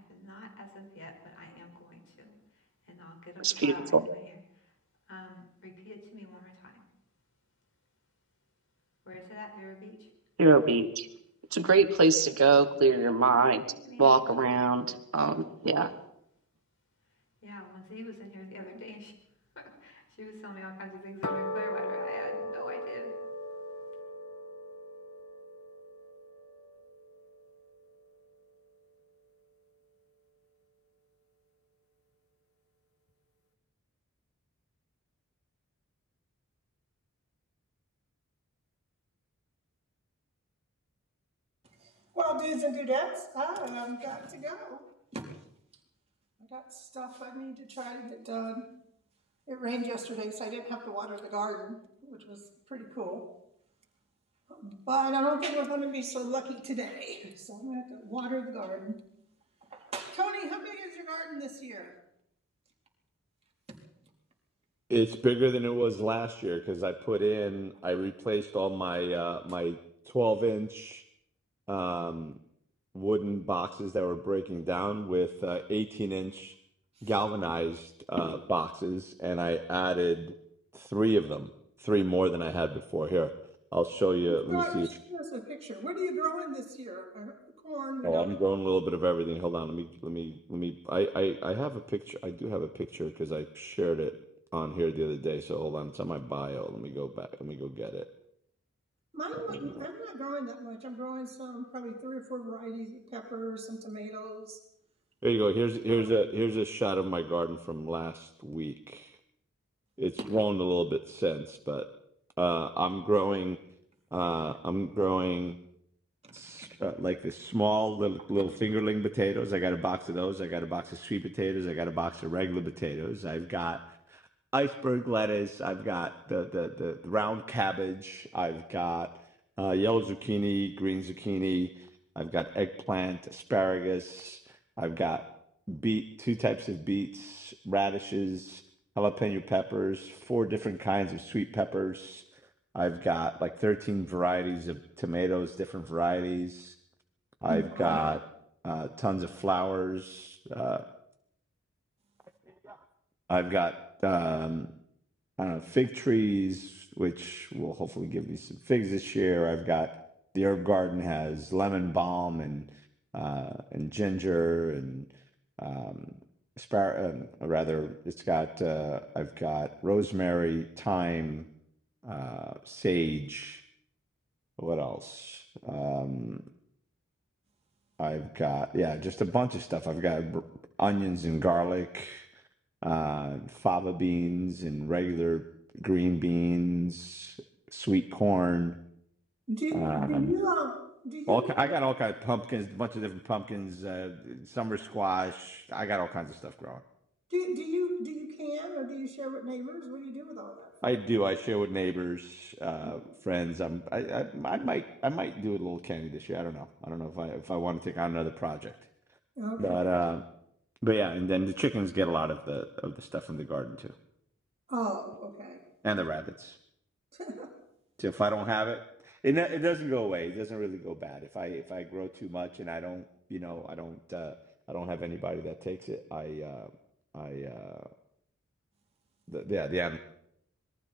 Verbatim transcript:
Not as of yet, but I am going to. And I'll get a It's beautiful. here. Um, repeat it to me one more time. Where is it at? Vero Beach? Vero Beach. It's a great place to go, clear your mind, walk around. Um, yeah. Yeah, when Z was in here the other day, she, she was telling me all kinds of things under Clearwater. I had no idea. Well, dudes and dudettes, I've got to go. I got stuff I need to try to get done. It rained yesterday, so I didn't have to water the garden, which was pretty cool. But I don't think we're going to be so lucky today, so I'm going to have to water the garden. Tony, how big is your garden this year? It's bigger than it was last year because I put in, I replaced all my uh, my twelve inch um, wooden boxes that were breaking down with uh, eighteen inch galvanized uh, boxes, and I added three of them, three more than I had before. Here, I'll show you. Let me see. Show us a picture. What are you growing this year? Corn? Oh, I'm growing a little bit of everything. Hold on. Let me, let me, let me. I, I, I have a picture. I do have a picture because I shared it on here the other day. So hold on. It's on my bio. Let me go back. Let me go get it. Mine, I'm not growing that much. I'm growing some, probably three or four varieties of peppers, some tomatoes. There you go. Here's here's a here's a shot of my garden from last week. It's grown a little bit since, but uh, I'm growing. Uh, I'm growing uh, like the small little little fingerling potatoes. I got a box of those. I got a box of sweet potatoes. I got a box of regular potatoes. I've got iceberg lettuce. I've got the the the round cabbage. I've got uh, yellow zucchini, green zucchini. I've got eggplant, asparagus. I've got beet, two types of beets, radishes, jalapeno peppers, four different kinds of sweet peppers. I've got like thirteen varieties of tomatoes, different varieties. I've got uh, tons of flowers. Uh, I've got um, I don't know, fig trees, which will hopefully give me some figs this year. I've got the herb garden has lemon balm and uh, and ginger and um, spar- uh, rather it's got uh, I've got rosemary, thyme, uh, sage. What else? Um, I've got yeah, just a bunch of stuff. I've got onions and garlic, uh, fava beans and regular green beans, sweet corn. Do you, um, do you, uh, do you, all, I got all kinds of pumpkins, a bunch of different pumpkins, uh, summer squash. I got all kinds of stuff growing. Do, do you do you can or do you share with neighbors? What do you do with all that? I do. I share with neighbors, uh, friends. I'm. I, I. I might. I might do a little candy this year. I don't know. I don't know if I if I want to take on another project. Okay. But uh, but yeah, and then the chickens get a lot of the of the stuff from the garden too. Oh, okay. And the rabbits. So if I don't have it. It it doesn't go away. It doesn't really go bad. If I if I grow too much and I don't, you know, I don't uh, I don't have anybody that takes it. I uh, I uh, the, yeah the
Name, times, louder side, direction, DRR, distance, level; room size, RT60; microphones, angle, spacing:
voice 1, 0.0-2.3 2.9-4.4 5.1-6.8 9.0-10.1 12.6-12.7 13.6-14.2 17.4-19.1 19.6-23.1, left 1 dB, 65° left, 4 dB, 5.4 m, -45 dB
voice 2, 3.4-4.1 10.4-11.1 11.5-13.6 14.0-14.8 15.1-15.9, right 4 dB, 75° right, 11 dB, 1.4 m, -23 dB
sound 1, 21.2-27.7, left 1 dB, 85° left, 2.3 m, -38 dB
voice 3, 41.8-44.8 45.1-45.2 46.4-48.6 49.5-52.4 52.7-53.2 54.5-59.0 59.7-61.9 77.0-77.1 84.5-87.3 87.6-88.3 99.1-104.6 106.0-106.1 116.2-116.3 147.5-148.0 189.5-190.8 191.0-191.4 191.6-191.7 197.3-201.0 202.8-203.1 209.4-209.8 214.7-215.6 217.1-217.5, right 1 dB, 30° right, 0 dB, 3.8 m, -35 dB
voice 4, 64.9-69.8 70.0-71.0 71.7-72.3 72.9-76.5 77.0-80.3 80.7-81.5 81.8-83.3 83.7-84.9 88.0-94.1 94.5-98.0 99.5-99.9 105.2-109.2 110.0-111.8 112.4-113.6 114.1-115.6 116.3-124.2 124.5-129.1 129.6-131.9 132.2-135.2 135.7-138.6 139.0-142.2 142.7-146.7 147.4-148.2 148.6-150.8 152.6-152.8 153.3-153.7 154.0-154.7 155.4-159.9 160.3-162.9 163.1-165.2 165.6-166.0 166.6-171.5 172.0-173.6 174.6-176.4 178.0-180.4 180.8-182.3 182.8-185.4 185.7-187.4 187.7-188.7 189.7-190.3 191.3-196.8 200.8-208.7 209.6-210.2 210.8-213.9 215.8-216.6 218.0-223.0 223.3-224.3 224.7-226.7 227.1-227.8 229.3-230.0, right 1 dB, 10° right, 8 dB, 0.7 m, -31 dB
27.0 x 22.0 x 4.4 m, 0.72 s
head